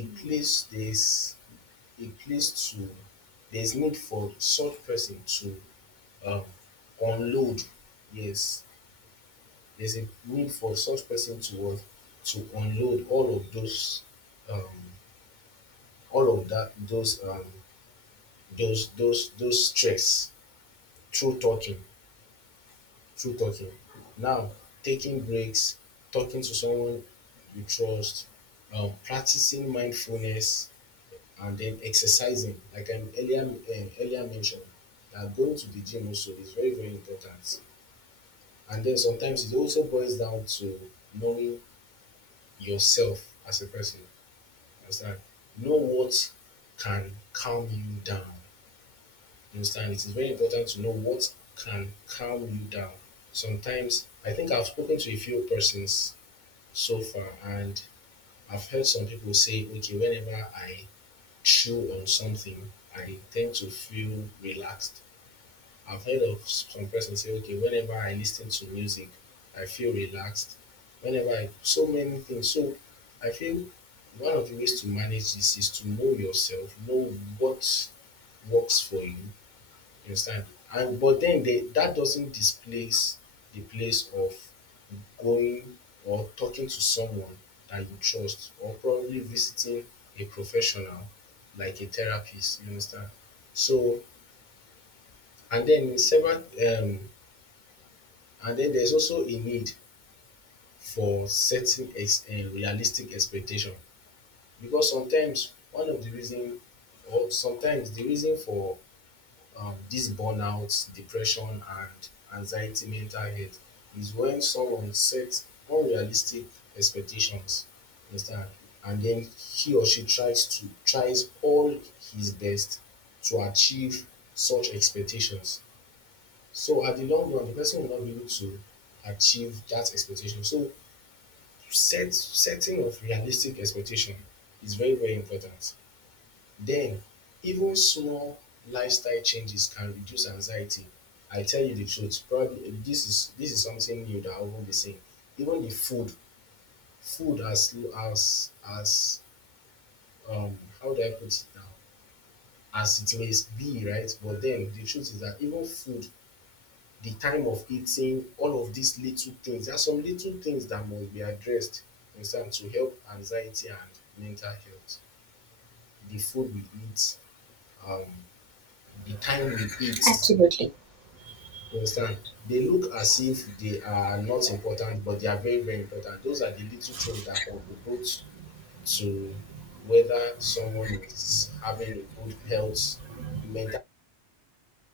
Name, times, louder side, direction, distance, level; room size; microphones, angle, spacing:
voice 1, 0.0-1.6 2.0-3.0 3.5-5.7 6.2-6.6 7.0-7.7 8.1-8.6 9.8-14.1 14.4-15.0 16.0-17.6 18.5-20.3 21.1-21.9 22.7-22.8 23.2-25.8 26.1-27.1 27.4-28.3 28.7-30.7 31.1-34.7 35.1-37.6 38.7-41.6 42.6-44.1 44.8-45.2 45.5-46.3 46.8-48.4 49.5-53.0 53.3-56.2 56.7-57.9 58.5-60.9 61.4-65.0 65.7-70.6 71.0-73.8 74.1-78.1 78.4-79.3 79.7-83.2 83.5-84.5 84.9-87.4 87.7-89.9 90.2-91.1 91.5-93.1 93.5-94.1 95.4-97.1 98.4-99.8 100.8-103.8 104.6-106.6 107.0-108.8 109.5-117.7 118.1-122.8 123.2-125.6 126.5-128.6 129.0-130.8 131.6-134.3 134.6-135.7 136.6-137.0 137.4-138.4 138.6-140.9 141.3-145.0 145.4-146.2 147.0-149.2 150.2-151.7 152.7-156.1 157.0-161.8 162.1-165.0 166.0-167.2 167.8-168.3 168.9-170.3 171.7-178.2 178.8-179.4 179.8-183.0 183.3-183.8, left 4 dB, 50° left, 0.6 m, -29 dB
voice 2, 170.0-170.7 171.1-171.8 176.9-177.3 178.7-178.9 179.5-179.9 181.3-181.6 182.2-183.8, right 5 dB, 50° right, 0.6 m, -29 dB
2.2 x 2.0 x 3.0 m
omnidirectional pair, 1.2 m